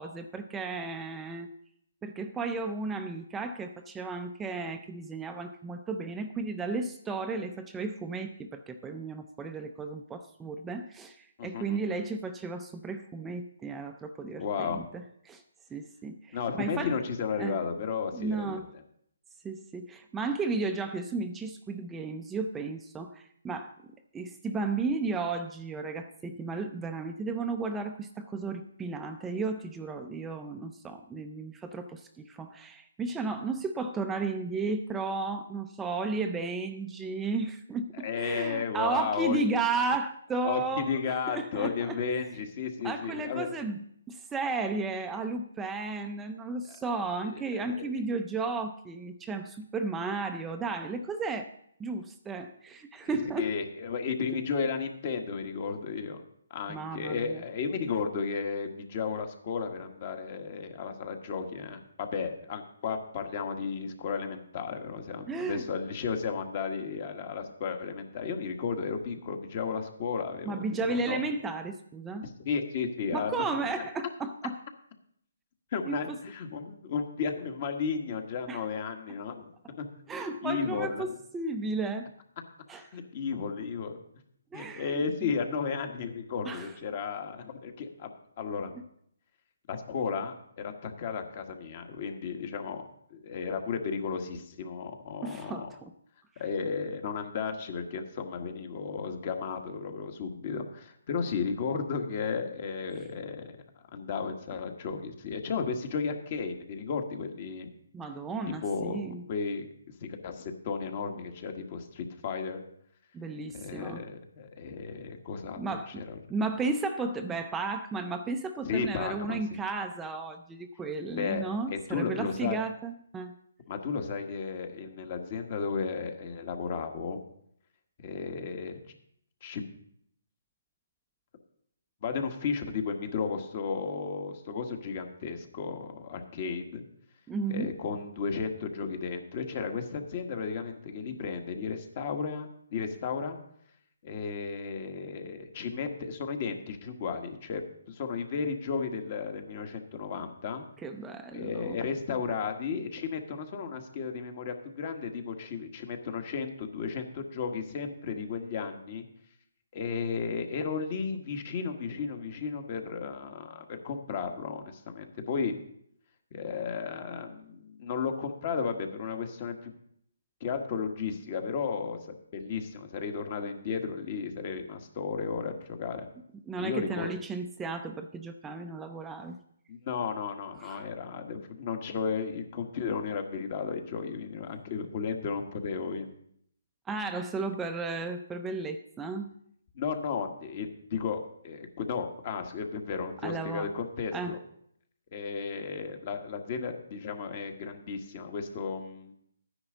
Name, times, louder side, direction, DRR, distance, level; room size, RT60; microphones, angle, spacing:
voice 1, 0.0-1.5 2.0-15.4 15.7-16.9 17.4-17.6 18.1-18.7 19.4-23.7 24.1-42.0 42.8-51.5 51.8-53.5 56.7-57.4 65.3-65.7 70.4-72.3 73.1-74.6 75.8-76.0 78.5-78.6 80.1-82.1 82.7-83.0 84.5-85.3 86.5-86.7 95.2-95.9 107.9-109.2 113.1-114.0 115.6-116.0 116.3-123.3 137.3-137.7 150.8-151.8 176.5-179.4 180.6-180.9 186.9-189.3 193.2-193.7 194.1-194.4, right 3 dB, 10° right, 5 dB, 0.6 m, -34 dB
voice 2, 11.4-11.8 14.4-14.9 16.3-18.6 37.9-39.4 40.4-43.5 46.7-46.8 47.2-47.9 53.0-56.2 56.5-71.2 72.2-73.5 75.7-79.9 80.4-81.1 82.7-84.0 84.5-88.1 88.4-88.7 89.7-92.8 93.1-95.7 96.4-103.5 103.9-107.7 108.6-109.0 109.3-109.7 110.0-112.6 113.5-115.6 116.0-116.2 118.6-119.6 121.1-121.4 121.7-122.6 123.7-127.2 128.0-128.8 129.4-129.6 132.0-136.8 137.5-143.4 144.0-150.6 151.3-159.0 159.7-165.5 166.3-169.7 170.4-172.0 172.3-176.1 176.6-177.1 179.7-186.1 189.7-194.4 195.1-199.1, left 5 dB, 40° left, 5 dB, 1.6 m, -34 dB
13.0 x 9.9 x 3.9 m, 0.69 s
hypercardioid pair, 150°, 0 cm